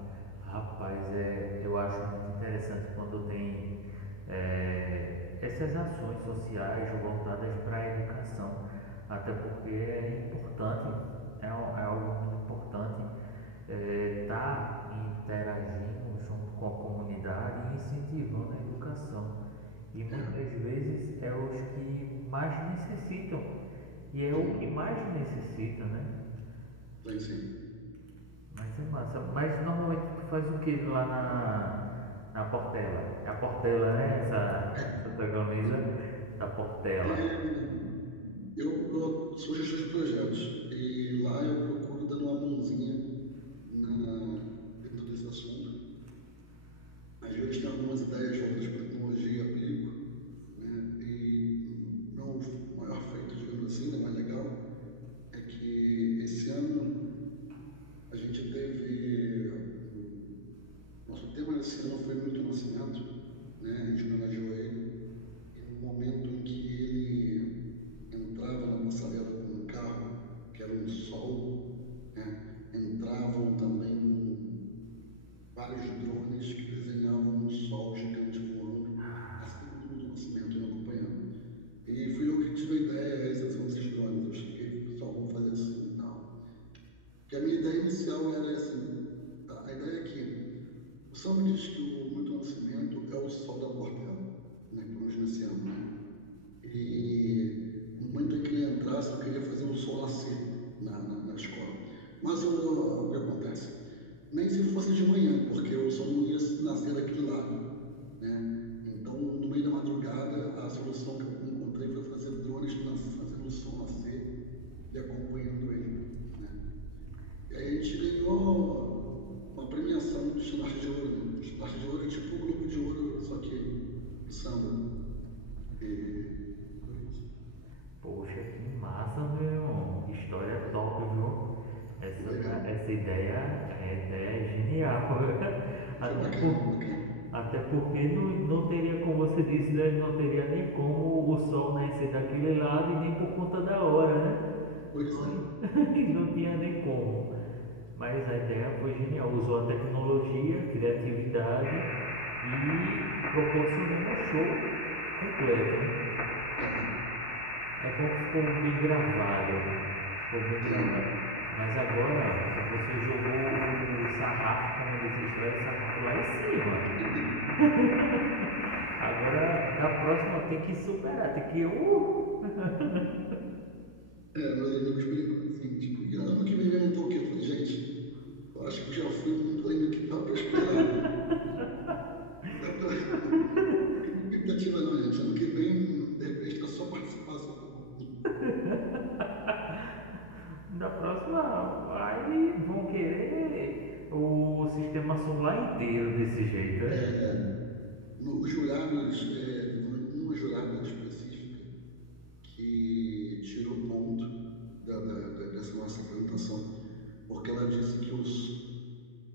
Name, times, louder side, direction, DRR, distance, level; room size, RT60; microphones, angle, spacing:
voice 1, 0.0-11.0 11.4-19.3 19.9-23.8 24.1-26.1 28.5-32.1 32.3-37.2 79.0-79.7 95.7-95.8 118.3-118.5 128.0-136.6 137.3-147.6 147.9-153.1 153.3-154.6 155.2-155.9 157.8-159.7 160.3-161.0 161.5-166.9 167.5-173.4 180.3-182.1 182.4-182.8 183.0-184.1 188.2-197.0, right 1 dB, 15° right, -1 dB, 1.6 m, -31 dB
voice 2, 27.0-27.4 34.7-35.0 37.0-37.9 38.2-43.0 43.6-45.7 47.2-49.9 50.5-54.6 55.3-57.0 58.1-60.4 61.1-63.0 63.6-64.9 65.5-67.6 68.1-70.1 70.5-71.5 72.2-72.4 72.7-74.6 75.6-79.0 79.4-81.2 81.9-86.2 87.3-89.0 89.5-90.4 91.1-94.2 94.7-95.9 96.6-97.6 98.0-100.5 100.8-104.0 104.3-107.6 108.2-108.6 108.8-114.3 114.9-115.9 116.4-116.6 117.5-118.9 119.5-123.7 124.3-124.8 125.8-126.4 126.9-127.0 130.6-130.8 132.2-132.6 135.9-137.1 144.9-145.4 156.6-156.9 160.6-161.2 166.8-167.5 174.3-177.8 178.5-180.9 181.5-181.6 182.4-183.4 184.1-188.1 196.9-197.5 198.2-201.7 202.4-204.3 204.8-206.7 207.3-208.5, right 1 dB, 45° right, -1 dB, 2.3 m, -33 dB
sound 1, 111.7-127.7, right 4 dB, 80° right, 1.1 m, -44 dB
sound 2, 151.6-170.3, equal, 85° left, 4.0 m, -36 dB
17.0 x 8.0 x 8.3 m, 2.3 s
omnidirectional pair, 1.1 m